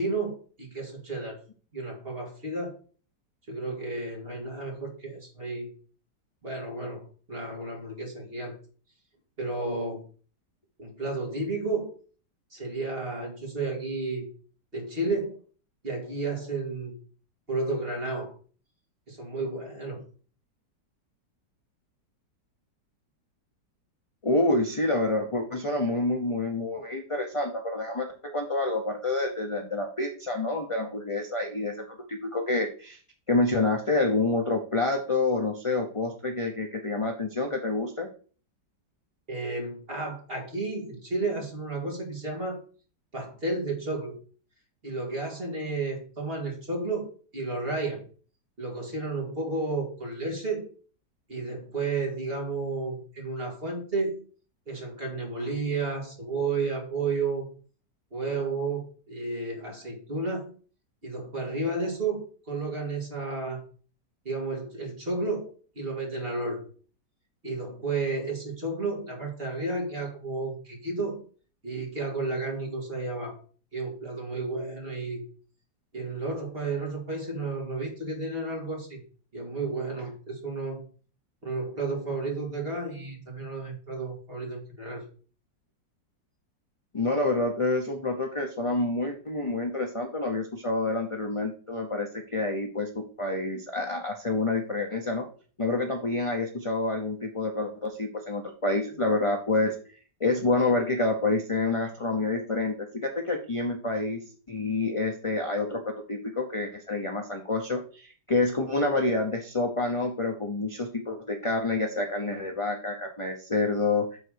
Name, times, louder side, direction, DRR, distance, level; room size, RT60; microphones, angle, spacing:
voice 1, 0.0-1.4 1.7-2.7 3.5-5.7 6.4-8.6 9.4-10.1 10.8-11.9 12.5-14.3 14.7-15.4 15.8-17.0 17.5-18.3 19.1-20.0 39.3-42.6 43.1-44.1 44.8-48.0 48.6-50.6 51.3-54.2 54.7-57.5 58.1-60.5 61.0-63.6 64.2-66.7 67.4-71.2 71.6-73.4 73.7-75.2 75.9-79.0 79.3-80.8 81.4-85.0, right 3 dB, 30° right, 0 dB, 2.7 m, -32 dB
voice 2, 24.2-33.0 33.3-38.1 86.9-95.3 95.6-99.7 100.2-104.2 104.5-114.2, left 2 dB, 35° left, 3 dB, 0.5 m, -28 dB
7.5 x 4.0 x 6.4 m, 0.40 s
omnidirectional pair, 2.0 m